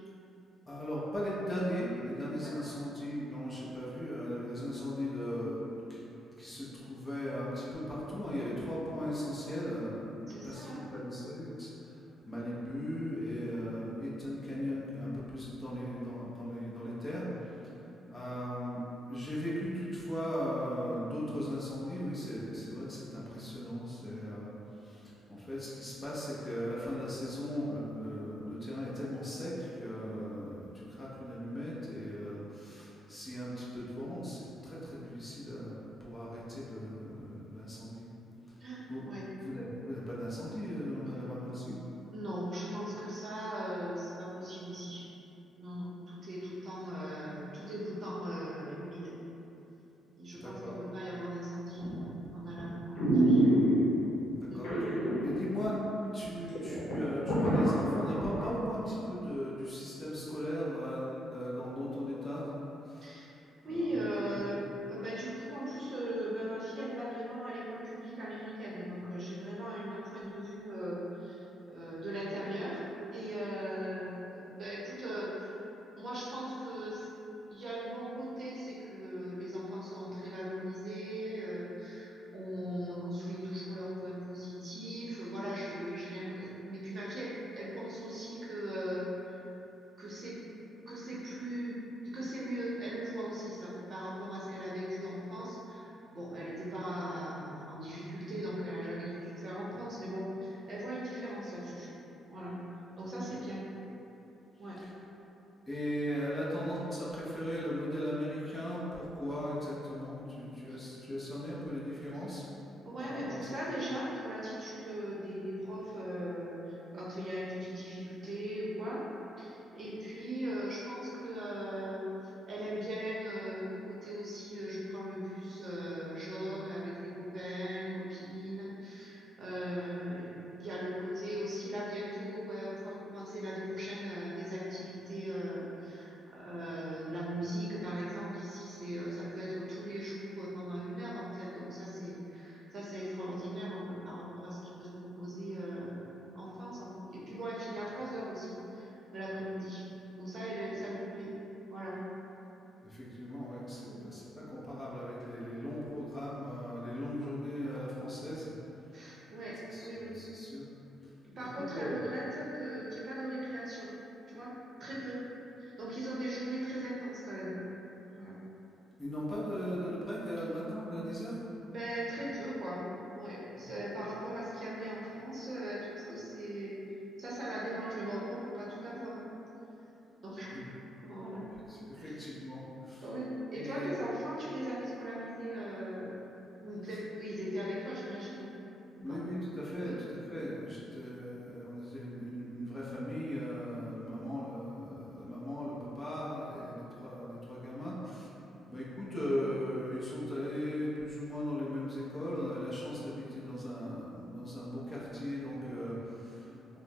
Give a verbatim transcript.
Alors, pas les derniers, les derniers incendies, non, je n'ai pas vu, euh, les incendies de, qui se trouvaient un petit peu partout. Il y avait trois points essentiels, euh, Pacific Palisades, Malibu et euh, Eaton Canyon, un peu plus dans les, dans, dans les, dans les terres. Euh, J'ai vécu toutefois euh, d'autres incendies, oui, c'est vrai que c'est impressionnant. Euh, en fait, ce qui se passe, c'est qu'à la fin de la saison, le, le terrain est tellement sec que euh, tu craques une allumette et euh, s'il y a un petit peu de vent, c'est très très difficile pour arrêter l'incendie. Vous n'avez pas d'incendie dans la Alabama aussi? Non, je pense que ça, euh, c'est pas possible ici. Non, non, tout est tout le temps, euh, tout est tout le temps euh, humide. Et je pense qu'il ne peut pas y avoir d'incendie en Alabama, à mon avis. D'accord. Et dis-moi, tu, tu, euh, tu vois les enfants, parle-moi un petit peu de, du système scolaire euh, dans, dans ton état. Oui, euh, bah, du coup, en plus, euh, bah, ma fille, elle va vraiment à l'école publique américaine. Donc, euh, j'ai vraiment un point de vue euh, euh, de l'intérieur. Et euh, bah, écoute, euh, moi, je pense que il y a le bon côté, c'est que les enfants sont très valorisés, euh, on, on souligne toujours leurs points positifs. Voilà, je, j'ai l'impression. Et puis ma fille, elle, elle pense aussi que euh, que c'est que c'est plus que c'est mieux. Elle le voit aussi ça par rapport à ce qu'elle a vécu en France. Bon, elle n'était pas en difficulté, donc elle n'a jamais souffert en France, mais bon, elle voit une différence là-dessus. Voilà. Donc ça, c'est bien. Ouais. Et elle a tendance à préférer le modèle américain. Pourquoi exactement? Tu, tu, as, tu as cerné un peu les différences par Ouais, mais rapport à pour ça? ça déjà, pour l'attitude euh, des, des profs euh, quand il y a une petite difficulté ou quoi. Et puis, euh, je pense que euh, elle aime bien euh, le côté aussi, euh, je prends le bus euh, jaune avec les copains, copines. Euh, Il y a le côté aussi là bientôt, ouais, on va commencer l'année prochaine euh, des activités, euh, euh, la musique par exemple. Ici, c'est, euh, ça peut être tous les jours euh, pendant une heure en fait. Donc ça, c'est ça, c'est extraordinaire euh, par rapport à ce qui peut se proposer euh, en France, hein. Et puis bon, elle finit à trois heures aussi de l'après-midi. Donc ça, elle, elle, ça lui plaît. Voilà. Effectivement, ouais, c'est pas comparable avec les, les longs programmes, euh, les longues journées euh, françaises. Ouais, C'est oui, sûr, oui. c'est sûr. Par Écoute, contre, elle euh, regrette que qu'il n'y ait pas de récréation. Tu vois? Très peu. Donc ils ont des journées très intenses quand même. Voilà. ils n'ont pas de, de break euh, le matin à dix heures? Ben, très peu, quoi. Ouais. C'est- par rapport à ce qu'il y avait en France, euh, elle trouve que c'est... Ça, ça la dérange, mais bon, après, on peut pas tout avoir, hein. Donc, voilà. Effectivement. Oui. Et toi, tes Et enfants, tu les avais scolarisés euh, ou peut-être oui, ils étaient avec toi, j'imagine. Ou oui, pas? oui, tout à fait, tout à fait. J'étais- euh, on était une, une vraie famille, euh, la maman, le, la maman, le papa et les trois, les trois gamins. Bah écoute, euh, ils sont allés plus ou moins dans les mêmes écoles. On avait la chance d'habiter dans un, dans un beau quartier, donc euh,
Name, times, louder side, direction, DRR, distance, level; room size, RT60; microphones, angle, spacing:
voice 1, 0.7-5.6 5.9-6.1 6.4-12.0 12.3-17.3 18.1-18.8 19.1-24.5 24.8-38.1 38.9-41.8 50.4-50.8 54.3-54.7 55.2-55.8 56.1-62.5 62.8-63.1 63.7-64.4 104.8-104.9 105.7-112.5 113.0-113.4 152.8-158.5 159.7-159.9 160.1-160.6 161.0-161.1 161.4-162.0 169.0-171.4 173.6-173.7 180.5-180.7 181.7-183.0 183.5-184.0 189.0-198.3 198.7-206.8, equal, 20° left, -7 dB, 0.7 m, -38 dB
voice 2, 10.3-10.9 17.7-17.8 38.6-39.2 42.1-45.0 45.6-49.2 50.2-53.4 54.5-54.6 55.3-55.5 63.0-63.3 63.6-64.6 64.9-72.8 73.1-75.6 76.0-77.1 77.5-89.4 90.0-90.4 90.9-91.8 92.0-101.9 102.3-102.6 103.0-103.6 104.6-104.8 112.8-119.1 119.4-146.1 146.3-149.8 150.2-151.3 151.7-152.0 153.9-154.1 158.9-160.2 161.2-163.9 164.3-165.2 165.6-167.6 168.1-168.4 171.7-176.8 177.2-179.3 180.2-180.6 181.0-181.4 182.0-182.2 183.0-186.1 186.6-188.5 189.0-189.2 189.8-190.0 190.3-190.5 198.7-198.8, equal, 50° right, -6 dB, 0.7 m, -39 dB
sound 1, 51.8-52.1 52.6-52.7 53.0-54.0 54.6-55.3 55.6-55.7 56.2-56.3 56.5-58.4 58.9-59.0, right 1 dB, 80° left, 0.8 m, -26 dB
3.1 x 2.0 x 2.9 m, 2.9 s
cardioid pair, 90°, 0 cm